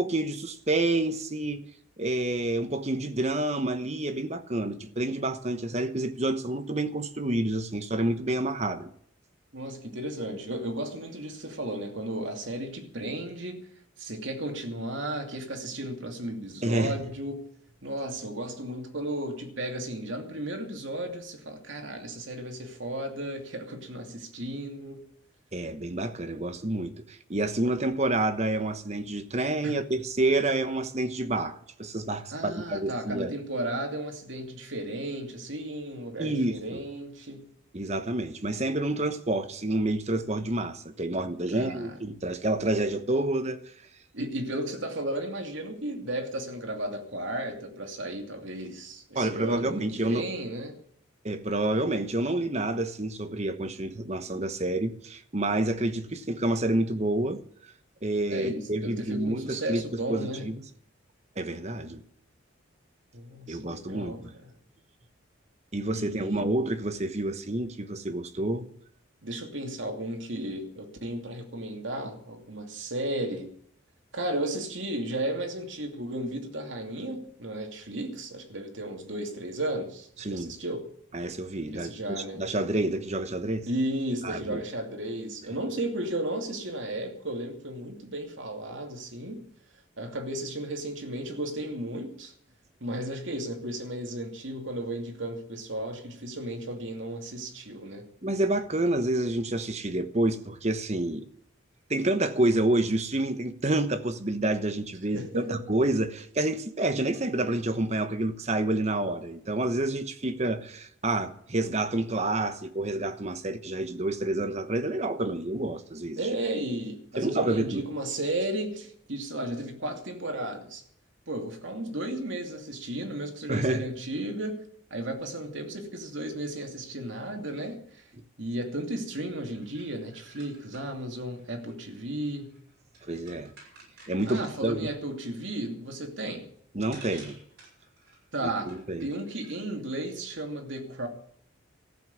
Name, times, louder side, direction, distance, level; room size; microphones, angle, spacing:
voice 1, 0.0-1.6 2.0-8.9 16.6-16.9 25.5-33.3 36.2-36.8 37.7-43.6 49.1-50.3 51.2-57.4 58.0-59.8 60.1-60.6 61.4-62.0 63.5-64.2 65.7-68.7 80.2-80.5 81.1-83.7 84.2-84.6 98.2-101.3 101.9-116.3 117.2-117.8 123.5-123.8 133.0-133.5 134.1-134.8 136.7-137.4 138.4-139.1, right 2 dB, 35° right, 1.1 m, -28 dB
voice 2, 9.5-13.7 14.0-17.5 17.8-25.0 29.6-29.8 32.3-37.4 41.5-42.0 44.1-50.8 58.3-60.5 63.1-64.4 65.9-66.5 69.2-73.5 74.1-80.9 81.7-82.4 83.7-89.5 90.0-92.3 92.8-98.1 105.1-105.6 116.2-120.8 121.3-124.6 124.9-128.1 128.4-132.5 134.2-136.5 138.3-138.7 139.0-141.1, right 1 dB, 70° right, 2.7 m, -34 dB
sound 1, 129.4-134.9 136.4-136.5 136.9-139.6, right 3 dB, 55° right, 6.4 m, -53 dB
14.5 x 7.7 x 9.6 m
head